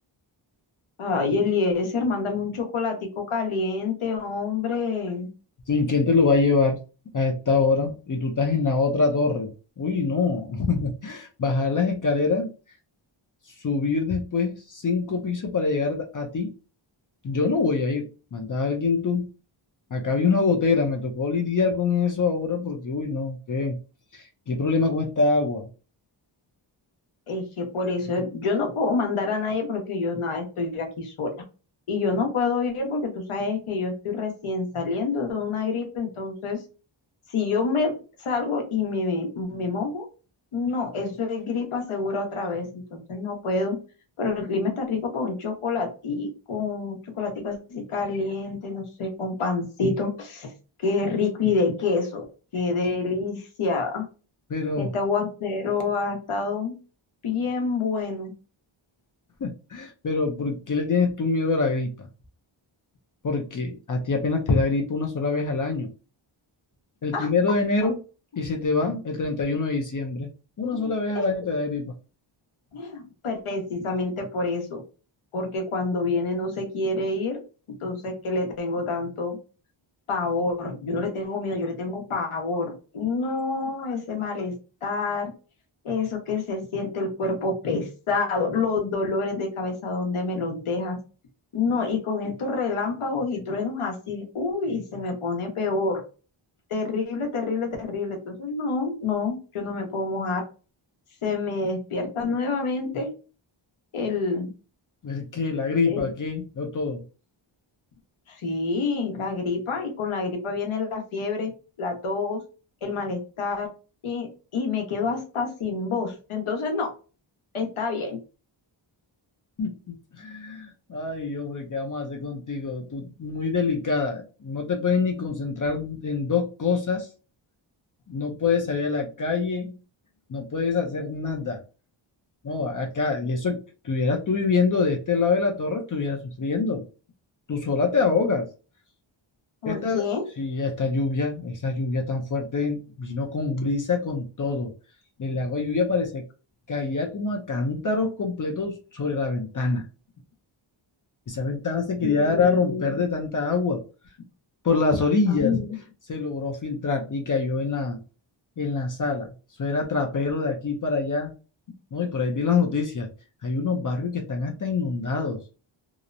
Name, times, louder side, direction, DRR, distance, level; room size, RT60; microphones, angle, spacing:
voice 1, 1.0-5.3 27.3-31.4 31.9-36.6 37.3-37.9 38.2-40.1 40.5-43.8 44.2-50.5 50.8-52.2 52.5-54.1 54.8-56.8 57.2-58.3 67.1-67.3 70.7-70.9 71.1-71.2 72.7-74.8 75.3-77.4 77.8-79.4 80.1-84.5 84.8-85.3 85.8-91.0 91.5-96.0 96.7-100.4 101.2-103.1 103.9-104.5 105.9-106.1 108.3-111.5 111.8-112.4 112.8-113.7 114.0-116.9 117.5-118.2 139.6-140.2 152.0-153.0 155.3-155.8, left 4 dB, 80° left, 3 dB, 0.9 m, -27 dB
voice 2, 5.7-6.8 7.1-12.5 13.6-16.5 17.2-18.1 18.3-19.3 19.9-23.8 24.1-25.7 54.5-54.9 59.4-62.1 63.2-65.9 67.0-68.0 68.4-70.3 70.6-71.9 105.0-107.0 119.6-127.1 128.1-129.8 130.3-131.6 132.4-133.6 133.8-136.8 137.5-138.5 139.7-140.0 140.4-144.7 145.2-146.2 146.7-149.8 151.3-153.8 154.6-155.6 156.1-158.0 158.6-159.3 159.6-161.3 161.9-163.1 163.4-165.4, left 4 dB, 40° left, 2 dB, 0.5 m, -25 dB
2.8 x 2.0 x 2.5 m, 0.34 s
wide cardioid pair, 130°, 49 cm